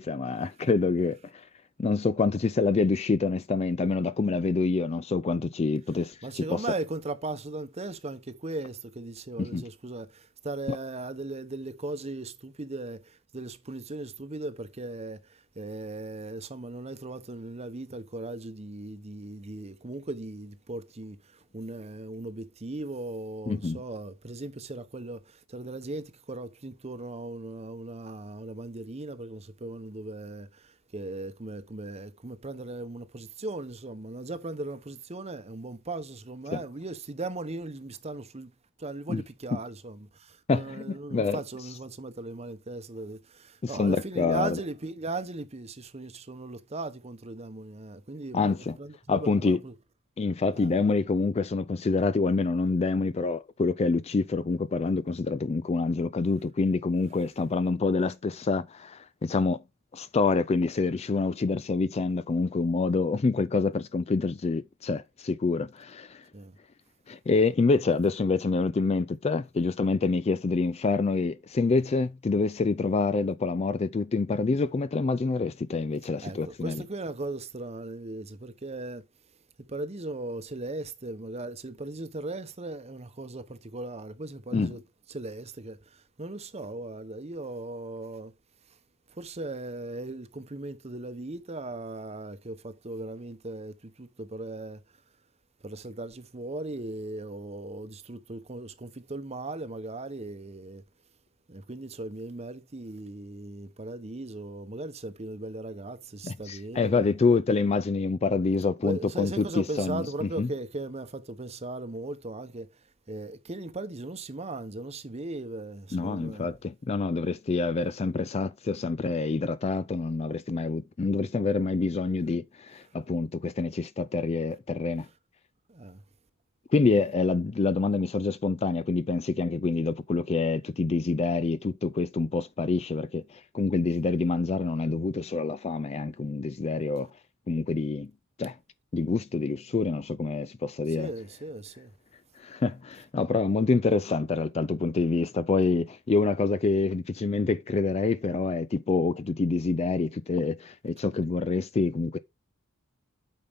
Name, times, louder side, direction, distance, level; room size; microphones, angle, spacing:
voice 1, 0.0-1.5 1.8-6.6 9.4-9.6 23.5-23.8 36.5-36.6 39.1-39.2 40.5-41.4 43.6-44.6 48.3-48.8 49.1-49.6 50.2-59.6 59.9-66.2 67.1-76.8 84.5-84.7 106.2-110.5 115.9-125.1 126.7-137.1 137.5-138.1 138.4-138.6 138.9-141.1 142.4-152.2, left 4 dB, 30° left, 0.3 m, -27 dB
voice 2, 6.2-38.5 38.8-49.7 50.5-50.7 66.3-66.6 76.2-79.1 79.6-84.8 85.1-88.3 88.7-88.8 89.1-94.8 95.6-100.8 101.5-107.1 108.8-116.5 125.7-126.0 140.9-141.9, right 2 dB, 30° right, 0.9 m, -38 dB
8.8 x 5.6 x 3.5 m
head